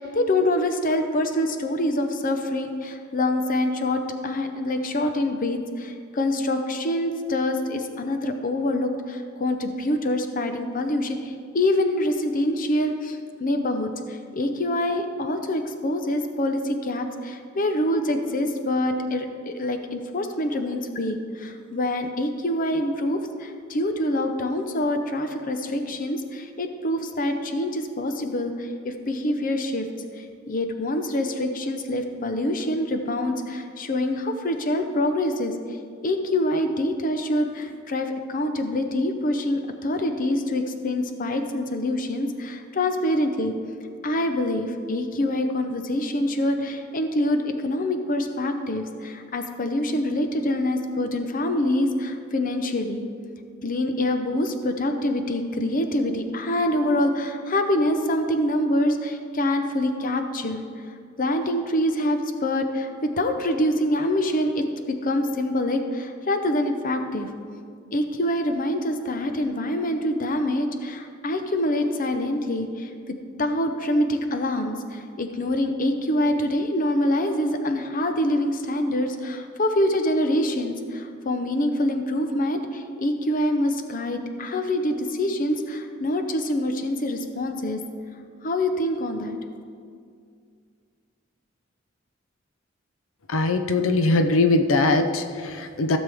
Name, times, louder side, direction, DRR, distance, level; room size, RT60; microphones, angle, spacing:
voice 1, 0.0-29.9 30.2-35.5 36.0-43.5 44.0-53.1 53.6-60.6 61.2-67.3 67.9-72.9 73.4-87.8 88.4-89.4, left 1 dB, 45° left, 6 dB, 0.8 m, -25 dB
voice 2, 93.3-96.0, left 2 dB, 85° left, 7 dB, 0.6 m, -21 dB
15.5 x 7.2 x 3.5 m, 2.2 s
head